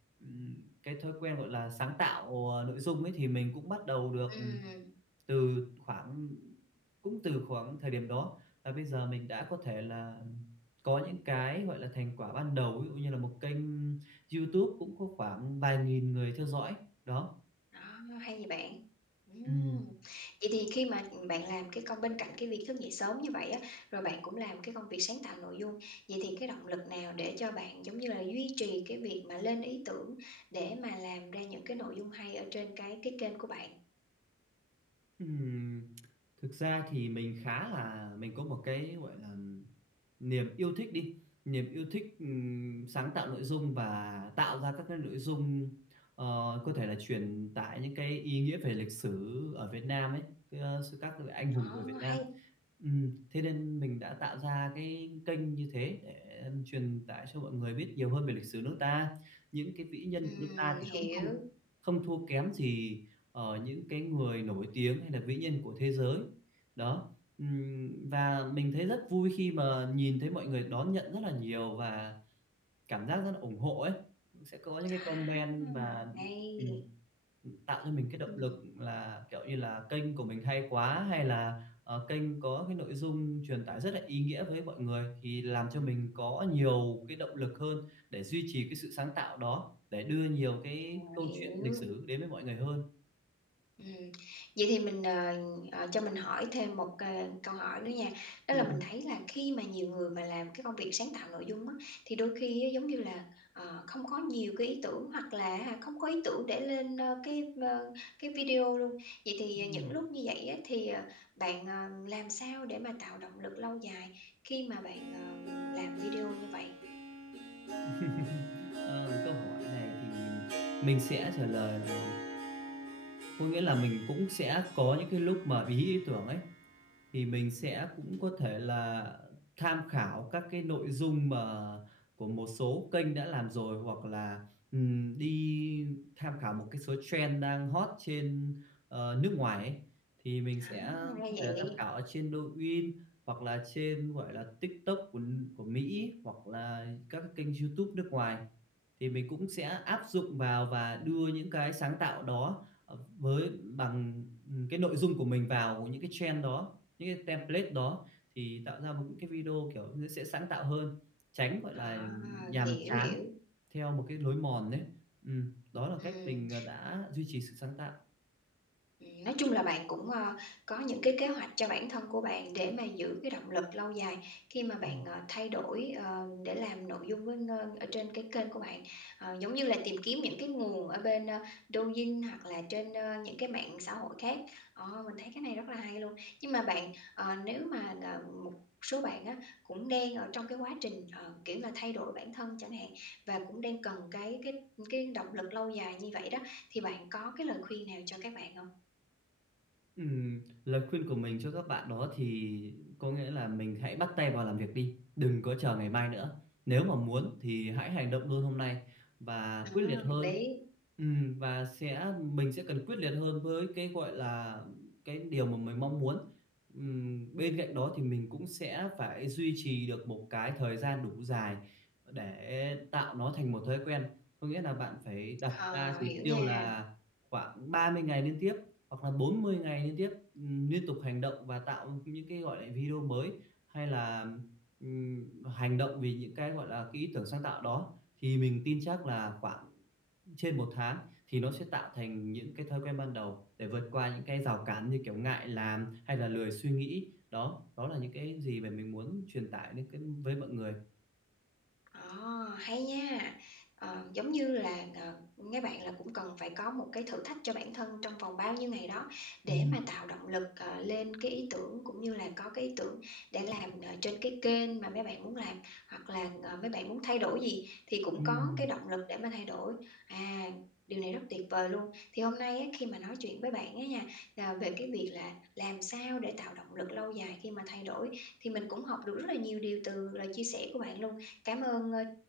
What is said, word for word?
Ừm, cái thói quen, gọi là, sáng tạo, ờ, nội dung ấy thì mình cũng bắt đầu được, ừm, Ừm. từ khoảng cũng từ khoảng thời điểm đó. Và bây giờ mình đã có thể là có những cái, gọi là, thành quả ban đầu, ví dụ như là một kênh YouTube cũng có khoảng vài nghìn người theo dõi, đó. Đó, hay vậy bạn. Ừm. Ừm, vậy thì khi mà, ừm, bạn làm cái công bên cạnh cái việc thức dậy sớm như vậy á, rồi bạn cũng làm cái công việc sáng tạo nội dung, vậy thì cái động lực nào để cho bạn, giống như là, duy trì cái việc mà lên ý tưởng để mà làm ra những cái nội dung hay ở trên cái cái kênh của bạn? Ừm, thực ra thì mình khá là mình có một cái, gọi là, niềm yêu thích đi, niềm yêu thích, ừm, sáng tạo nội dung và tạo ra các cái nội dung, ờ, có thể là truyền tải những cái ý nghĩa về lịch sử ở Việt Nam ấy, cái, ơ, s các vị anh hùng của Việt Ồ, Nam. hay! Ừm, thế nên mình đã tạo ra cái kênh như thế để truyền tải cho mọi người biết nhiều hơn về lịch sử nước ta. Những cái vĩ nhân của nước ta Ừm, thì cũng không hiểu. không thua kém gì, ờ, những cái người nổi tiếng hay là vĩ nhân của thế giới. Đó, ừm, và mình thấy rất vui khi mà nhìn thấy mọi người đón nhận rất là nhiều và cảm giác rất là ủng hộ ấy. Sẽ có những cái comment À, và, ừm, hay! ừm, tạo cho mình cái động lực Ừm. là, kiểu như là, kênh của mình hay quá, hay là, ờ, kênh có cái nội dung truyền tải rất là ý nghĩa với mọi người, thì làm cho mình có nhiều cái động lực hơn để duy trì cái sự sáng tạo đó, để đưa nhiều cái Ồ, câu chuyện lịch hiểu. sử đến với mọi người hơn. Ừm, vậy thì mình, ờ, ờ, cho mình hỏi thêm một, ờ, câu hỏi nữa nha. Đó là mình Ừm. thấy là khi mà nhiều người mà làm cái công việc sáng tạo nội dung á, thì đôi khi á, giống như là, ờ, không có nhiều cái ý tưởng hoặc là á hả, không có ý tưởng để lên, ơ, cái, ơ, cái video luôn. Vậy thì, ờ, những Ừm. lúc như vậy á, thì, ờ, bạn, ờ, làm sao để mà tạo động lực lâu dài khi mà bạn, ờ, làm video như vậy? Ờ, câu hỏi này thì mình sẽ trả lời là có nghĩa là mình cũng sẽ có những cái lúc mà bí ý tưởng ấy, thì mình sẽ cũng có thể là tham khảo các cái nội dung mà của một số kênh đã làm rồi, hoặc là, ừm, đi tham khảo một cái số trend đang hot trên, ờ, nước ngoài ấy. Thì mình À, sẽ ra có thể là tham vậy. khảo ở trên Douyin, hoặc là trên, gọi là, TikTok của của Mỹ, hoặc là các cái kênh YouTube nước ngoài. Thì mình cũng sẽ áp dụng vào và đưa những cái sáng tạo đó, ờ, với bằng, ừm, cái nội dung của mình vào những cái trend đó, những cái template đó, thì tạo ra một những cái video, kiểu, nó sẽ sáng tạo hơn, tránh, gọi là, À, nhàm hiểu, chán hiểu. theo một cái lối mòn ấy. Ừm, đó là cách Ừm. mình, ờ, đã duy trì sự sáng tạo. Ừm, nói chung là bạn cũng, ơ, có những cái kế hoạch cho bản thân của bạn để mà giữ cái động lực lâu dài khi mà bạn, Ừm. ờ, thay đổi, ờ, để làm nội dung với ơ, ở trên cái kênh của bạn. Ờ, giống như là tìm kiếm những cái nguồn ở bên, ơ, Douyin hoặc là trên, ơ, những cái mạng xã hội khác. Ờ, mình thấy cái này rất là hay luôn. Nhưng mà bạn, ờ, nếu mà, ờ, một số bạn á, cũng đang ở trong cái quá trình, ờ, kiểu là, thay đổi bản thân chẳng hạn, và cũng đang cần cái cái cái động lực lâu dài như vậy đó, thì bạn có cái lời khuyên nào cho các bạn hông? Ừm, lời khuyên của mình cho các bạn đó thì có nghĩa là mình hãy bắt tay vào làm việc đi, đừng có chờ ngày mai nữa. Nếu mà muốn thì hãy hành động luôn hôm nay và À, quyết liệt hợp hơn. lý. Ừm, và sẽ mình sẽ cần quyết liệt hơn với cái, gọi là, cái điều mà mình mong muốn. Ừm, bên cạnh đó thì mình cũng sẽ phải duy trì được một cái thời gian đủ dài để tạo nó thành một thói quen. Có nghĩa là bạn phải đặt ra Ờ, chỉ hiểu tiêu nha. là khoảng ba mươi ngày liên tiếp hoặc là bốn mươi ngày liên tiếp, ừm, liên tục hành động và tạo những cái, gọi là, video mới, hay là, ừm, hành động vì những cái, gọi là, cái ý tưởng sáng tạo đó. Thì mình tin chắc là khoảng trên một tháng thì nó sẽ tạo thành những cái thói quen ban đầu để vượt qua những cái rào cản như kiểu ngại làm hay là lười suy nghĩ. Đó, đó là những cái gì mà mình muốn truyền tải đến cái với mọi người. Ờ, hay nha! Ờ, giống như là, ờ, mấy bạn là cũng cần phải có một cái thử thách cho bản thân trong vòng bao nhiêu ngày đó để Ừm. mà tạo động lực, ờ, lên cái ý tưởng, cũng như là có cái ý tưởng để làm, ờ, trên cái kênh mà mấy bạn muốn làm, hoặc là, ờ, mấy bạn muốn thay đổi gì thì cũng có cái Ừm. động lực để mà thay đổi. À, điều này rất tuyệt vời luôn! Thì hôm nay á, khi mà nói chuyện với bạn á nha, ờ, về cái việc là làm sao để tạo động lực lâu dài khi mà thay đổi, thì mình cũng học được rất là nhiều điều từ lời chia sẻ của bạn luôn. Cám ơn, ơ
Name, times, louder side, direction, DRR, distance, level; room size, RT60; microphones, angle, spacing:
voice 1, 0.2-4.6 5.3-6.6 7.0-8.3 8.6-10.4 10.8-16.8 17.1-17.3 19.5-19.8 35.2-35.9 36.4-39.7 40.2-41.1 41.5-45.7 46.2-50.3 50.5-52.2 52.8-61.3 61.8-63.0 63.3-66.3 66.8-67.0 67.4-72.1 72.9-74.0 74.3-76.3 76.6-76.8 77.4-89.6 89.9-92.8 98.5-98.8 109.6-109.9 117.8-120.4 120.8-122.1 123.4-126.4 127.1-134.4 134.7-139.7 140.2-142.9 143.3-148.4 149.0-152.6 152.9-156.7 157.0-160.9 161.3-163.2 163.7-164.8 165.2-167.9 174.9-175.0 200.0-206.3 206.7-210.3 211.0-216.2 216.7-221.8 222.1-224.1 224.4-226.9 227.3-228.6 228.9-233.3 233.7-234.4 234.8-237.8 238.2-239.7 240.3-241.0 241.3-247.0 247.3-250.8 259.5-259.8 268.2-268.6, right 1 dB, 35° right, 6 dB, 1.6 m, -36 dB
voice 2, 4.3-4.9 17.7-18.8 19.3-33.7 51.6-52.2 60.2-61.4 74.9-76.8 78.3-78.5 90.9-91.8 93.8-116.7 140.6-141.8 161.8-163.3 166.0-166.7 169.0-188.5 188.8-198.7 209.6-210.6 225.5-226.7 251.9-270.6 270.9-282.0, left 2 dB, 45° left, 1 dB, 2.6 m, -38 dB
Harp, 114.7-126.8 127.2-127.3 128.1-128.2, right 2 dB, 75° right, 2.2 m, -42 dB
13.0 x 11.0 x 3.1 m, 0.35 s
head